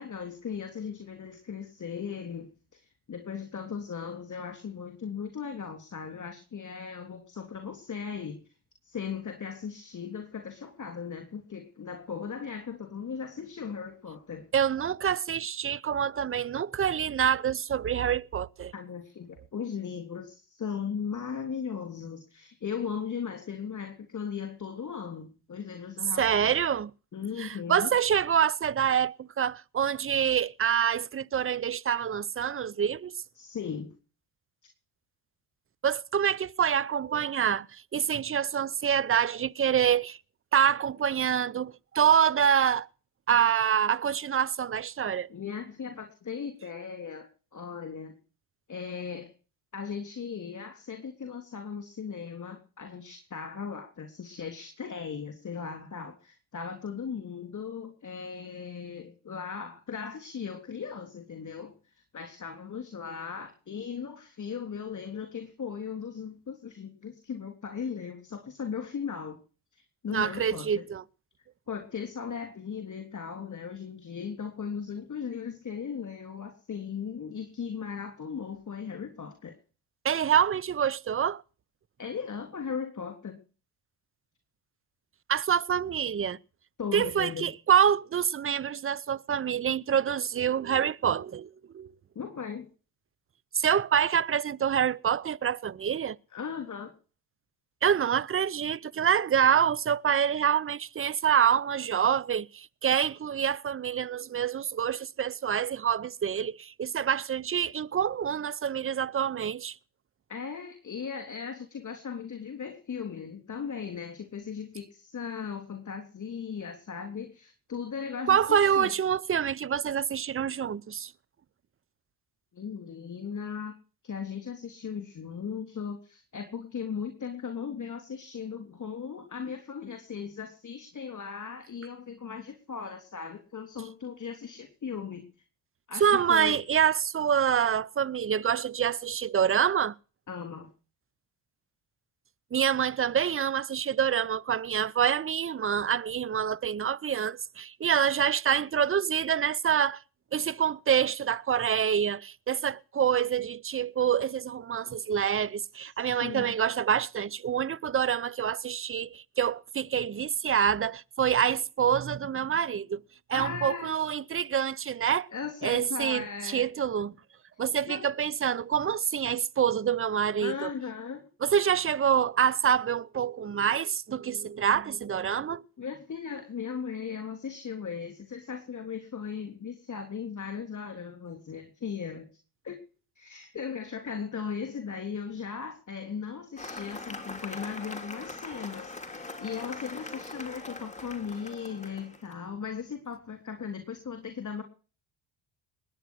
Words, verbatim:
legal, as crianças, a gente vendo eles crescerem depois de tantos anos, eu acho muito, muito legal, sabe? Eu acho que é uma opção para você aí. Sem nunca ter assistido, eu fico até chocada, né? Porque da povo da minha época, todo mundo já assistiu Harry Potter. Eu nunca assisti, como eu também nunca li nada sobre Harry Potter. Ah, minha filha, os livros são maravilhosos. Eu amo demais. Teve uma época que eu lia todo ano os livros do Harry Potter. Sério? Uhum. Você chegou a ser da época onde a escritora ainda estava lançando os livros? Sim. Você, como é que foi acompanhar e sentir a sua ansiedade de querer estar acompanhando toda a, a continuação da história? Minha filha, para tu ter ideia, olha, é, a gente ia, sempre que lançava no cinema, a gente estava lá para assistir a estreia, sei lá, tal. Tava todo mundo é, lá para assistir, eu criança, entendeu? Mas estávamos lá e no filme eu lembro que foi um dos únicos livros que meu pai leu, só para saber o final. No Não Harry Potter. acredito. Foi porque ele só lê a Bíblia e tal, né, hoje em dia, então foi um dos únicos livros que ele leu, assim, e que maratonou foi Harry Potter. Ele realmente gostou? Ele ama Harry Potter, A sua família. Quem todo foi ele. que, qual dos membros da sua família introduziu Harry Potter? Meu pai. Seu pai que apresentou Harry Potter para a família? Aham. Eu não acredito, que legal. O seu pai, ele realmente tem essa alma jovem, quer incluir a família nos mesmos gostos pessoais e hobbies dele. Isso é bastante incomum nas famílias atualmente. É, e a, é, a gente gosta muito de ver filme também, né? Tipo esses de ficção, fantasia, sabe? Tudo ele gosta de Qual foi o assistir. último filme que vocês assistiram juntos? Menina, que a gente assistiu junto, é porque muito tempo que eu não venho assistindo com a minha família. Assim, eles assistem lá e eu fico mais de fora, sabe? Porque eu não sou muito de assistir filme. Acho Sua que mãe foi. e a sua família gostam de assistir dorama? Ama. Minha mãe também ama assistir dorama com a minha avó e a minha irmã. A minha irmã, ela tem nove anos e ela já está introduzida nessa esse contexto da Coreia, dessa coisa de tipo esses romances leves. A minha mãe também Sim. gosta bastante. O único dorama que eu assisti que eu fiquei viciada foi A Esposa do Meu Marido. É um pouco Ah, intrigante, né? eu sei qual Esse é. título. Você fica pensando, como assim a esposa do meu marido? Aham. Você já chegou a saber um pouco mais do que se trata esse dorama? Minha filha, minha mãe, ela assistiu esse. Você sabe que minha mãe foi viciada em vários doramas, minha filha. Eu fiquei chocada. Então, esse daí eu já é, não assisti, assim, acompanhei, mas vi algumas cenas. E ela sempre assiste também aqui com a família e tal. Mas esse papo vai ficar pra depois que eu vou ter que dar uma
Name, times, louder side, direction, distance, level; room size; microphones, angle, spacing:
voice 1, 0.0-2.8 3.1-8.4 8.8-14.5 18.7-26.6 27.1-27.9 33.4-33.9 45.3-48.2 48.7-49.3 49.7-69.4 69.7-70.9 71.7-79.6 82.0-83.4 86.8-87.5 92.2-92.7 96.3-97.0 110.3-118.9 122.5-123.7 124.0-135.3 135.9-136.6 140.3-140.7 156.2-156.5 163.3-163.9 165.3-166.6 167.8-168.1 170.4-171.3 175.8-182.3 182.6-182.8 183.2-194.6, left 6 dB, 35° left, 3.4 m, -37 dB
voice 2, 14.5-18.7 26.2-26.9 27.4-33.1 35.8-40.2 40.5-42.9 43.3-45.3 70.1-71.0 80.0-81.4 85.3-86.4 86.9-91.5 91.7-91.9 93.5-96.2 97.8-109.7 118.3-121.1 136.0-139.9 142.5-150.0 150.3-163.0 163.3-165.3 165.6-167.1 167.6-170.7 171.4-175.6, right 8 dB, 25° right, 0.7 m, -26 dB
Cheering / Applause, 186.6-192.3, left 3 dB, 15° left, 3.1 m, -41 dB
20.0 x 9.1 x 6.4 m
supercardioid pair, 80°, 49 cm